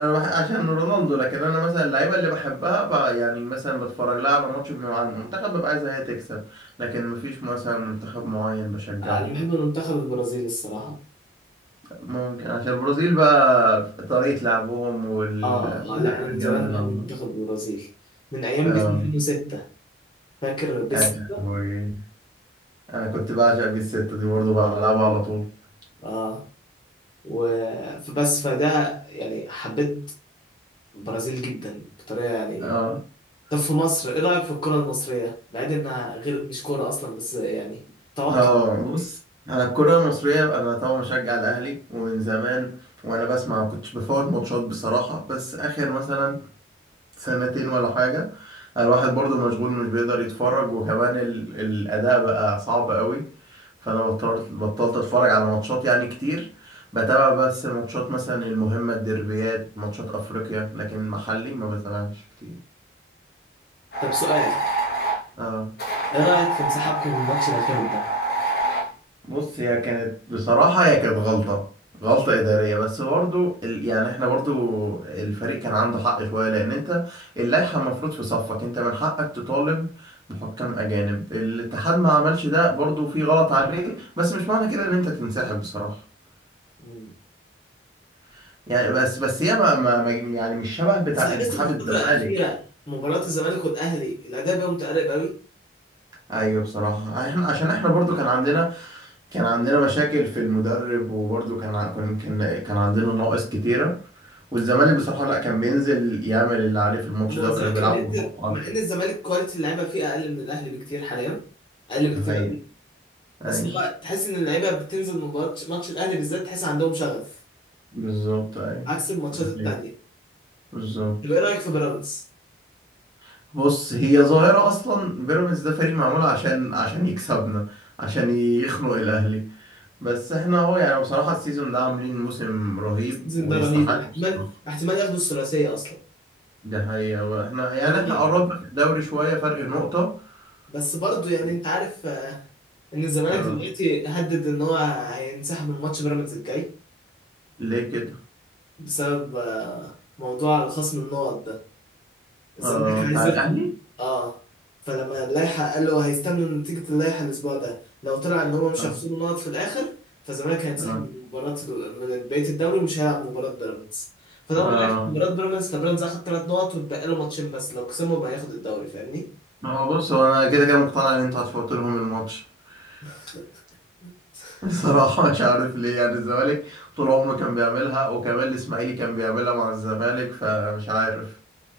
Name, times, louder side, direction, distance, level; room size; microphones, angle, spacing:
voice 1, 0.0-9.4 12.0-17.0 18.6-19.0 20.9-21.9 22.9-25.4 32.6-33.0 38.3-39.2 39.5-42.7 43.0-46.4 47.2-62.1 62.4-62.5 65.4-65.7 69.3-71.7 72.0-86.0 88.7-92.3 96.3-104.0 104.5-108.1 108.4-108.6 112.2-112.5 113.4-113.8 117.9-118.9 119.4-119.7 120.7-121.2 123.2-134.0 134.4-134.5 136.6-140.2 143.3-143.6 147.6-148.2 152.6-153.7 158.8-158.9 160.7-161.0 164.6-165.1 169.6-172.4 172.7-173.0 174.6-181.3, right 1 dB, 20° right, 1.2 m, -23 dB
voice 2, 9.0-10.9 15.4-17.9 18.3-19.6 20.4-21.4 26.0-26.4 27.2-30.1 30.9-32.8 33.5-37.8 38.2-38.5 64.0-64.6 66.1-68.1 86.8-87.1 91.2-92.6 92.9-95.4 107.3-111.4 111.9-112.6 113.4-117.3 118.8-119.9 121.2-122.2 133.2-136.0 137.8-138.2 140.7-142.4 142.9-146.7 148.8-151.6 152.6-153.6 154.0-154.4 154.9-159.9 160.2-169.3 173.0-173.4 174.0-174.6, equal, 25° left, 0.9 m, -26 dB
sound 1, 63.9-65.2 65.8-68.9, right 2 dB, 55° left, 1.0 m, -25 dB
3.8 x 2.9 x 2.9 m
head